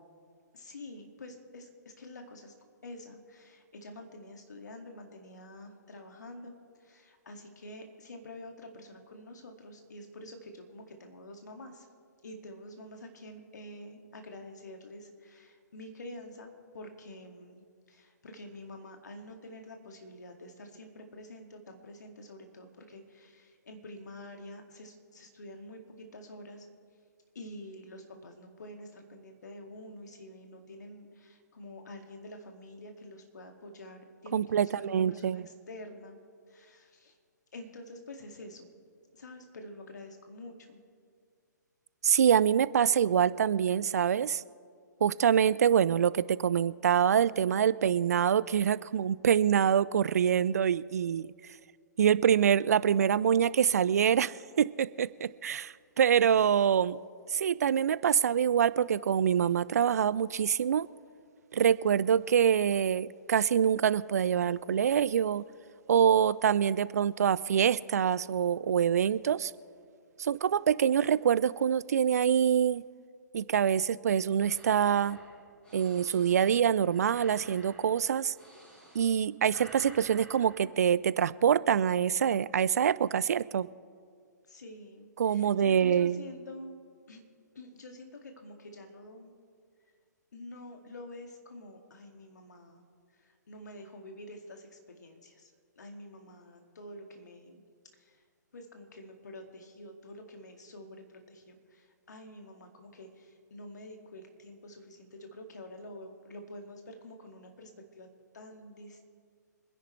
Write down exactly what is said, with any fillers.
Sí, pues es, es que la cosa es co- esa. Ella mantenía estudiando y mantenía trabajando. Así que siempre había otra persona con nosotros y es por eso que yo como que tengo dos mamás. Y tengo dos mamás a quien eh, agradecerles mi crianza porque, mm, porque mi mamá, al no tener la posibilidad de estar siempre presente o tan presente, sobre todo porque en primaria se, es- se estudian muy poquitas horas y los papás no pueden estar pendientes de uno y si no tienen como alguien de la familia que los pueda apoyar, tienen que buscar una Completamente. persona externa. Entonces, pues es eso, ¿sabes? Pero lo agradezco mucho. Sí, a mí me pasa igual también, ¿sabes? Justamente, bueno, lo que te comentaba del tema del peinado, que era como un peinado corriendo y, y, y el primer, la primera moña que saliera. Pero sí, también me pasaba igual porque como mi mamá trabajaba muchísimo, recuerdo que casi nunca nos podía llevar al colegio o también de pronto a fiestas o, o eventos. Son como pequeños recuerdos que uno tiene ahí y que a veces pues uno está en su día a día normal haciendo cosas y hay ciertas situaciones como que te, te transportan a esa, a esa época, ¿cierto? Sí, Como de, sino que yo siento, yo siento que como que ya no, no lo ves como, ay, mi mamá no me dejó vivir estas experiencias. Ay, mi mamá, todo lo que me, pues como que me protegió, todo lo que me sobreprotegió. Ay, mi mamá como que no me dedicó el tiempo suficiente. Yo creo que ahora lo, lo podemos ver como con una perspectiva tan distinta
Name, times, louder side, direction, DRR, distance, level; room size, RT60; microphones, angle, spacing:
voice 1, 0.5-1.7 2.0-2.5 2.8-6.5 6.8-11.9 12.2-17.6 17.9-26.7 27.3-36.2 36.5-37.1 37.5-38.7 39.1-40.8 84.5-86.7 87.1-87.2 87.5-89.3 90.3-92.8 93.2-97.6 98.0-98.2 98.5-107.7 108.0-108.1 108.3-109.0, left 1 dB, 65° left, 4 dB, 2.1 m, -48 dB
voice 2, 34.3-35.5 42.0-44.4 45.0-51.3 52.0-57.0 57.3-60.9 61.5-65.4 65.9-69.5 70.2-72.8 73.3-75.2 75.7-78.3 78.9-83.7 85.2-86.2, right 8 dB, 55° right, 19 dB, 0.4 m, -25 dB
sound 1, 74.4-79.2 79.4-80.6, right 1 dB, 10° left, 3.6 m, -52 dB
26.0 x 10.5 x 3.2 m, 2.2 s
figure-of-eight pair, 125°, 10 cm